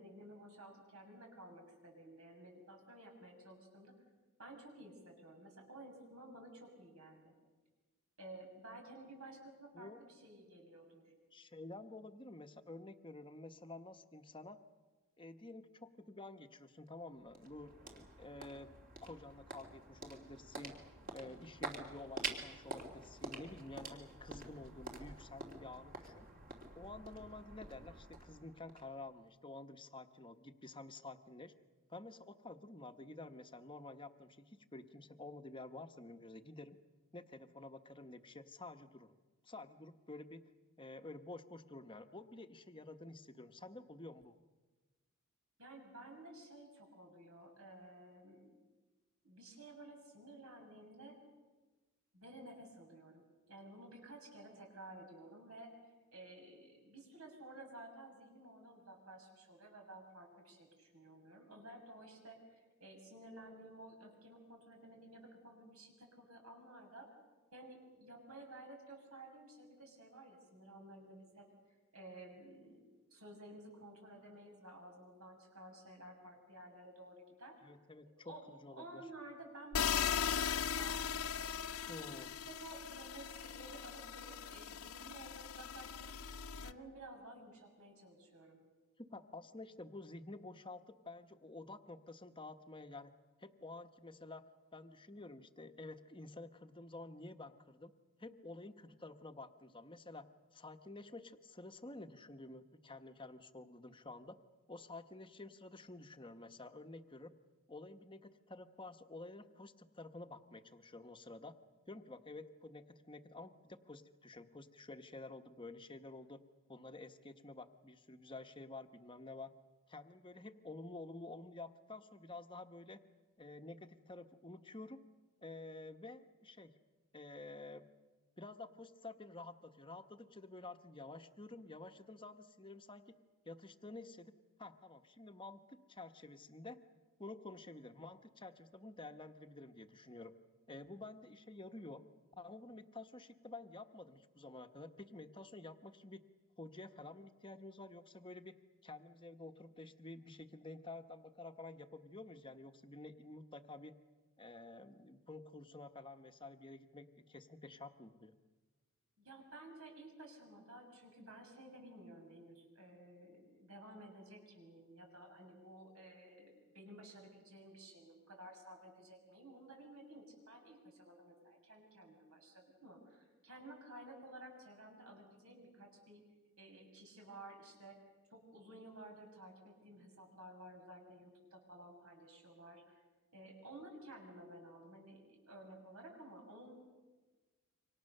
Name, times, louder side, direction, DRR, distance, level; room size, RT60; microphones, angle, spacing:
voice 1, 0.0-3.9 4.4-7.3 8.2-11.1 21.0-21.5 45.6-48.5 49.2-51.1 52.1-55.8 56.1-67.1 67.5-71.5 71.9-72.8 73.1-77.6 78.2-78.4 78.7-82.1 82.5-86.2 86.6-88.6 159.2-176.2 176.6-178.0 178.3-183.0 183.3-186.7, right 1 dB, 75° right, 2 dB, 6.7 m, -54 dB
voice 2, 11.3-14.6 15.2-18.7 19.0-20.8 21.1-26.3 26.8-31.5 31.9-36.8 37.1-39.1 39.4-40.5 40.8-44.3 77.6-79.0 81.9-82.3 89.0-93.1 93.4-94.4 94.7-97.9 98.2-100.3 100.5-104.4 104.7-107.3 107.7-111.5 111.9-116.4 116.7-119.5 119.9-123.0 123.4-125.0 125.4-126.7 127.1-127.9 128.4-133.2 133.5-134.3 134.6-136.8 137.2-140.3 140.7-142.0 142.4-146.2 146.6-148.6 148.8-154.0 154.4-158.3, left 2 dB, 25° left, 8 dB, 1.1 m, -51 dB
sound 1, 16.9-29.3, right 3 dB, 40° right, 3.1 m, -48 dB
sound 2, 79.7-86.7, left 7 dB, 85° left, 0.8 m, -39 dB
28.0 x 25.0 x 6.7 m, 1.2 s
head